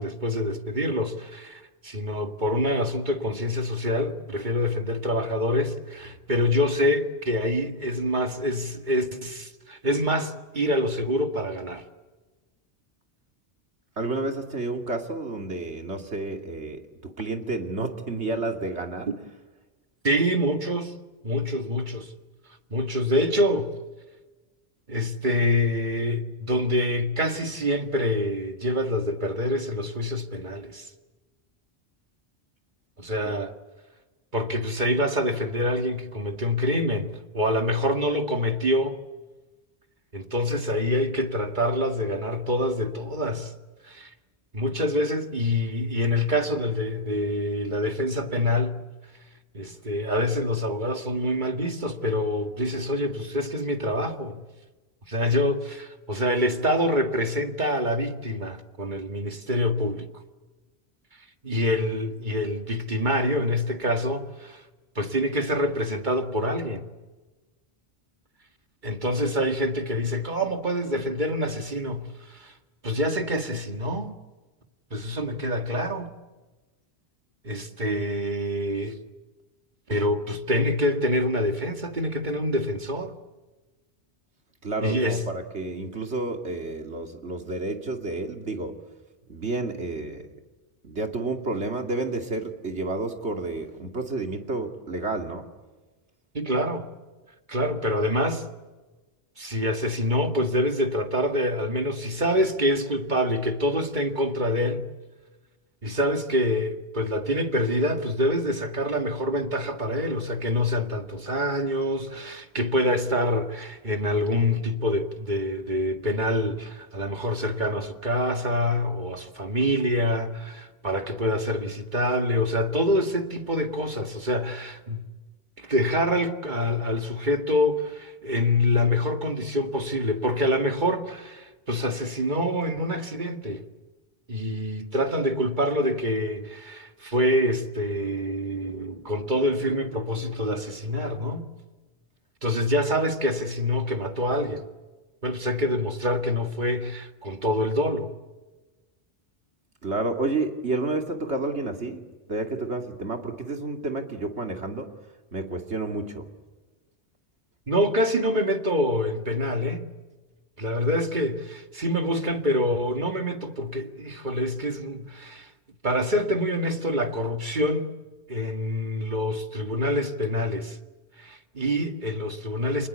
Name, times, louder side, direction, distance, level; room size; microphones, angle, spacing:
voice 1, 0.0-11.8 20.0-20.9 21.2-22.1 22.7-23.7 24.9-30.9 33.0-33.5 34.3-39.0 40.1-43.5 43.8-44.1 44.5-48.8 49.5-54.4 55.1-60.1 61.4-64.6 65.0-66.9 68.8-72.5 72.8-74.1 74.9-76.1 77.4-79.0 79.9-83.1 84.8-85.2 96.3-96.9 97.5-98.5 99.4-104.9 105.8-125.0 125.6-133.6 134.3-141.4 142.4-144.6 145.2-148.1 157.7-159.9 160.6-165.5 165.8-167.9 168.3-170.8 171.2-172.9, left 1 dB, 45° right, 2.1 m, -26 dB
voice 2, 14.0-19.1 84.6-88.8 89.3-90.3 90.8-95.5 149.8-154.9 155.3-156.2, right 2 dB, 90° right, 2.9 m, -30 dB
29.0 x 20.0 x 8.4 m
omnidirectional pair, 1.1 m